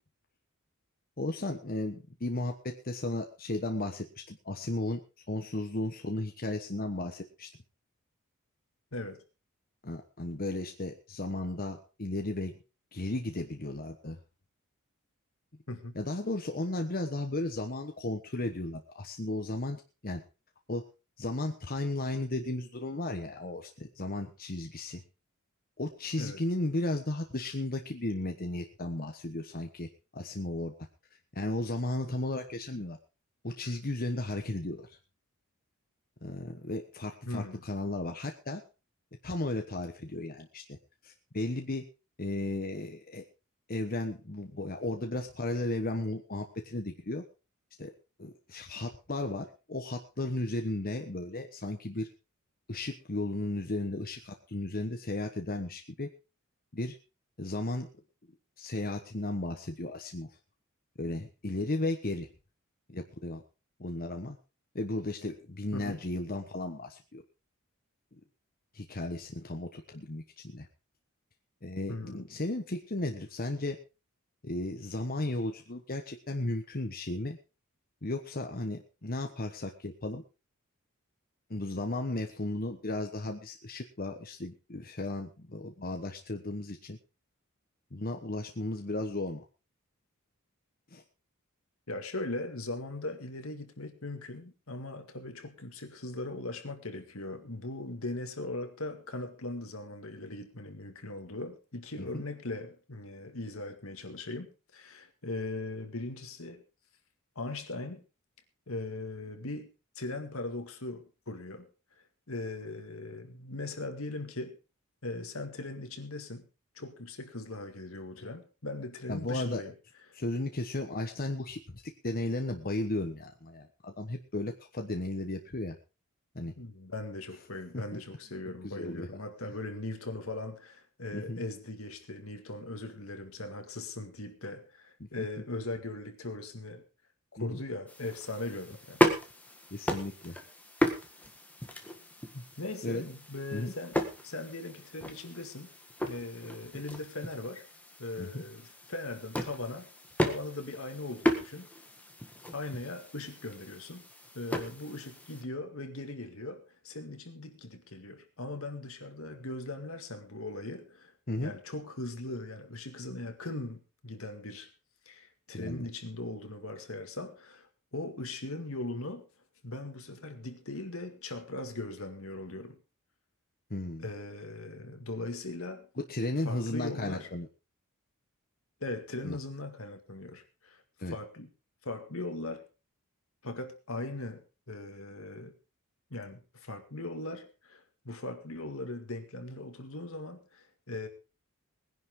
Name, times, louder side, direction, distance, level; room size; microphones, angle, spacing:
voice 1, 1.2-5.0 5.3-7.5 9.8-12.6 12.9-14.2 15.9-20.2 20.7-20.9 21.2-25.0 25.8-30.7 31.3-33.0 33.4-35.0 36.2-38.6 39.2-40.8 41.0-41.9 42.2-43.2 43.7-47.2 47.8-47.9 48.2-52.1 52.7-56.1 56.7-57.0 57.4-57.9 58.6-60.4 61.0-62.3 62.9-63.4 63.8-64.4 64.7-67.2 68.1-68.2 68.7-70.7 71.6-73.8 74.4-77.4 78.0-80.2 81.5-87.0 87.9-89.4 90.9-91.0 102.0-102.2 119.1-119.6 120.1-125.8 126.3-126.5 127.7-128.0 128.6-129.1 131.1-131.4 135.0-135.3 137.4-137.6 139.7-140.4 142.3-142.4 142.8-143.0 143.5-143.7 148.2-148.4 161.3-161.5 165.5-165.9 173.7-174.1 176.0-177.5 179.2-179.4 181.0-181.2, left 2 dB, 45° left, 1.2 m, -35 dB
voice 2, 37.2-37.6 65.7-66.0 71.9-72.2 91.9-106.6 107.4-108.0 108.7-109.7 110.0-111.7 112.3-114.6 115.0-116.5 116.8-119.7 126.6-136.8 137.4-139.0 142.6-144.0 144.2-145.7 146.1-147.7 148.0-149.9 150.2-151.7 152.5-154.0 154.3-161.1 161.4-164.7 165.1-169.3 169.6-172.8 174.0-175.9 176.5-177.3 178.8-180.8 181.1-181.5 181.8-182.6 183.4-185.6 186.1-191.1, left 2 dB, 70° left, 2.1 m, -39 dB
sound 1, 137.9-155.4, equal, 5° left, 1.6 m, -35 dB
20.0 x 10.5 x 3.8 m
head